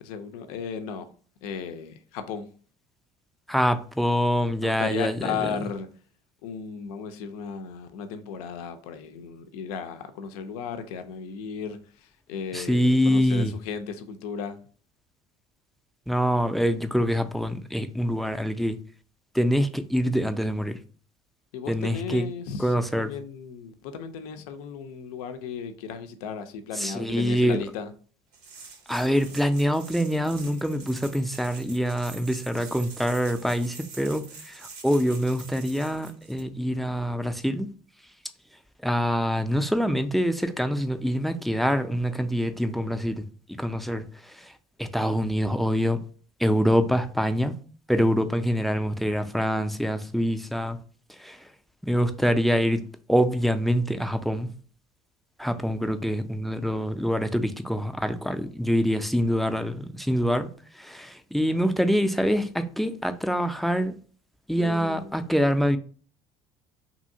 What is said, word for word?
Ese uno, eh, no, eh, Japón. Japón, ya, ya, Tocaría ya, ya. estar, un, vamos a decir, una, una temporada por ahí, un- ir a conocer el lugar, quedarme a vivir, eh, conocer de su Sí, gente, su cultura. no, eh, yo creo que Japón es un lugar al que tenés que irte antes de morir. ¿Y vos Tenés que tenés conocer. también, vos también tenés algún lu- lugar que quieras visitar así planeado que tenés en la Sí, lista? a ver, planeado, planeado, nunca me puse a pensar y a empezar a contar países, pero obvio, me gustaría eh, ir a Brasil. Ah, no solamente cercano, sino irme a quedar una cantidad de tiempo en Brasil y conocer Estados Unidos, obvio, Europa, España, pero Europa en general me gustaría ir a Francia, Suiza, me gustaría ir obviamente a Japón. Japón creo que es uno de los lugares turísticos al cual yo iría sin dudar, al- sin dudar. Y me gustaría ir, ¿sabes? ¿A qué? A trabajar y a, a quedarme a vivir.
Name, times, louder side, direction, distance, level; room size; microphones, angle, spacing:
voice 1, 0.0-1.1 1.4-2.5 4.6-5.9 6.4-14.6 21.5-27.9 64.6-65.2, left 6 dB, 80° left, 0.4 m, -35 dB
voice 2, 3.5-5.3 12.5-13.5 16.1-18.8 19.3-20.8 21.7-22.3 22.6-23.1 26.8-27.6 28.9-37.7 38.8-43.2 43.6-44.5 44.8-46.0 46.4-47.6 47.9-50.8 51.2-51.4 51.8-52.8 53.1-54.5 55.4-60.5 60.8-63.9 64.5-65.8, equal, ahead, 0.3 m, -25 dB
sound 1, 28.3-36.4, right 5 dB, 90° right, 0.6 m, -45 dB
2.7 x 2.7 x 2.6 m
hypercardioid pair, 70°, 19 cm